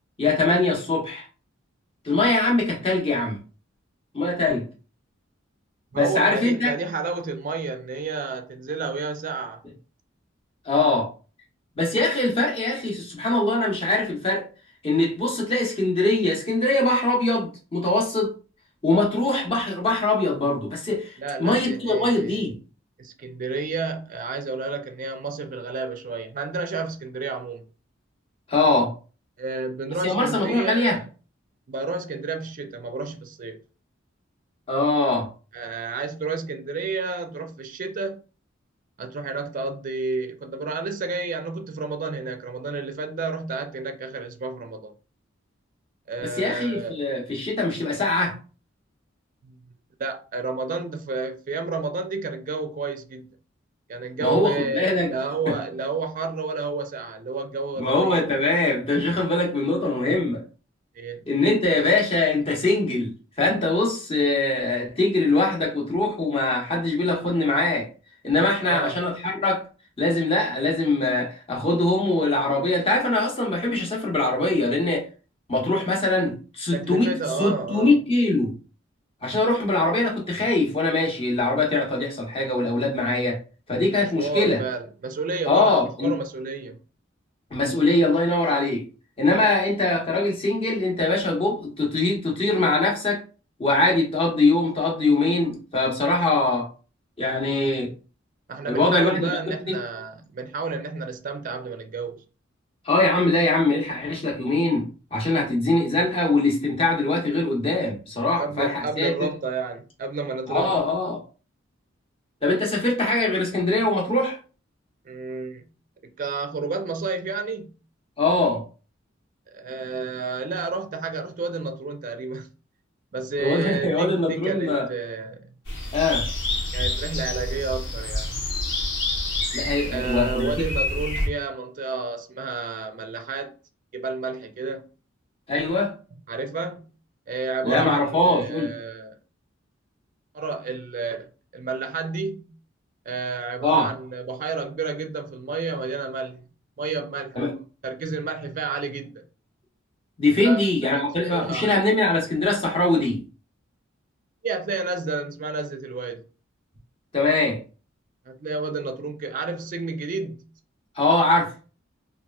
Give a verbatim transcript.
يا تمانية الصبح. الميه يا عم كانت تلج يا عم، الميه تلج. ما بس هو ما عارف دي ما انت. دي حلاوة المية، إن هي تنزلها وهي ساقعة. اه بس يا اخي الفرق، يا اخي سبحان الله انا مش عارف الفرق. ان تبص تلاقي اسكندريه، اسكندريه بحر ابيض متوسط، ومطروح بحر بحر ابيض برضه، بس لا لا، ميه دي غير ميه دي. اسكندرية عايز أقولها لك إن هي مصيف الغلابة شوية. إحنا عندنا شقة في اسكندرية عموما. اه آه، بنروح بس يا مرسى مطروح اسكندرية. غاليه. بروح اسكندرية في الشتاء، ما بروحش في الصيف. اه آه، عايز تروح اسكندرية تروح في الشتاء. هتروح هناك تقضي. كنت بروح، أنا لسه جاي يعني، كنت في رمضان هناك، رمضان اللي فات ده رحت قعدت هناك آخر أسبوع في رمضان. بس يا اخي آه. في في الشتاء مش تبقى ساقعه. لا، رمضان ده في في أيام رمضان دي كان الجو كويس جدا. كان ما الجو هو خد لا بالك. هو لا هو حر ولا هو ساقع، اللي هو الجو ما هو لطيف. تمام، انت مش واخد بالك من نقطه مهمه. إيه، ان انت يا باشا انت سنجل، فانت بص آه، تجري لوحدك وتروح وما حدش بيقول لك خدني معاك. انما احنا عشان اه اتحرك لازم، لا لازم آه، اخدهم. والعربيه انت عارف انا اصلا ما بحبش اسافر بالعربيه، لان مطروح مثلا ستمية تكلفتها اه اه ستمية كيلو عشان اروح بالعربيه. انا كنت خايف وانا ماشي العربيه تعطل يحصل حاجه والاولاد معايا، فدي كانت مشوار مشكله. فعلا، مسؤولية برضه، اه مشوار ومسؤولية. مسؤوليه، الله ينور عليك. انما انت كراجل سنجل انت يا باشا جو تطير تطير مع نفسك وعادي، تقضي يوم تقضي يومين. فبصراحه يعني احنا الوضع بنحاول الواحد بقى ان احنا بيختلف. بنحاول ان احنا نستمتع قبل ما نتجوز. اه يا عم، لا يا عم الحق عيش لك يومين عشان هتتزنق زنقه، والاستمتاع دلوقتي غير قدام بصراحه، قبل فالحق قبل سافر. الرابطة يعني، قبل ما اه نتربط. اه طب انت سافرت حاجه غير اسكندريه ومطروح؟ مم، كخروجات مصايف يعني. اه آه لا، رحت حاجة، رحت وادي النطرون تقريبا. بس يا واد آه، يا واد دي دي النطرون كانت ما- آه، اه كانت رحلة علاجية أكتر يعني. لا هي- هو آه، هو وادي في. النطرون فيها منطقة اسمها ملاحات، جبال ملح كده. ايوه. عارفها؟ آه، لا عبارة ما عن اعرفهاش، قول لي. آه، عبارة- ال- الملاحات دي آه، عبارة اه عن بحيرة كبيرة جدا في المية، مليانة ملح. مية بملح، تمام. تركيز الملح فيها عالي جدا. دي فين دي؟ يعني عن طريق فبتلاقي اخش لها آه، منين من على اسكندريه الصحراوي دي؟ دي هتلاقي نزلة اسمها نزلة الوادي. تمام. هتلاقي وادي النطرون كده، عارف السجن الجديد؟ اه عارف.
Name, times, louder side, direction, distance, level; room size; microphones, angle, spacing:
voice 1, 0.2-1.3 2.0-3.4 4.1-4.7 5.9-6.7 10.7-11.1 11.8-14.4 14.8-18.3 18.8-22.6 28.5-28.9 30.0-31.0 34.7-35.3 46.2-48.4 54.2-55.1 55.5-55.6 57.8-60.4 61.3-63.1 63.4-67.9 68.2-69.7 70.0-75.1 75.5-78.6 79.2-83.4 83.7-84.6 85.5-86.2 87.5-88.8 89.2-93.2 93.6-96.7 97.2-97.9 98.7-99.8 102.8-109.3 110.5-111.2 112.4-114.4 118.2-118.6 123.4-124.9 125.9-126.3 129.5-130.5 135.5-135.9 137.6-138.7 143.6-143.9 147.4-147.6 150.2-153.2 157.1-157.6 161.0-161.5, left 2 dB, 30° left, 0.8 m, -22 dB
voice 2, 5.9-9.6 21.2-22.4 23.0-27.7 29.4-31.1 31.7-33.6 35.5-38.2 39.0-44.9 46.1-47.0 49.4-49.6 50.0-53.3 53.9-58.2 61.0-61.2 68.6-69.0 76.7-78.0 84.0-86.8 98.5-102.2 108.4-110.8 115.0-115.7 116.0-117.7 119.5-122.5 123.1-125.5 126.7-128.5 129.9-133.5 133.9-134.9 136.3-136.9 137.3-139.2 140.3-142.5 143.1-146.5 146.8-149.2 150.4-152.0 154.4-156.2 158.3-160.4, right 4 dB, 40° right, 0.4 m, -30 dB
sound 1, 125.7-131.3, left 2 dB, 65° left, 1.0 m, -28 dB
2.9 x 2.3 x 2.3 m
head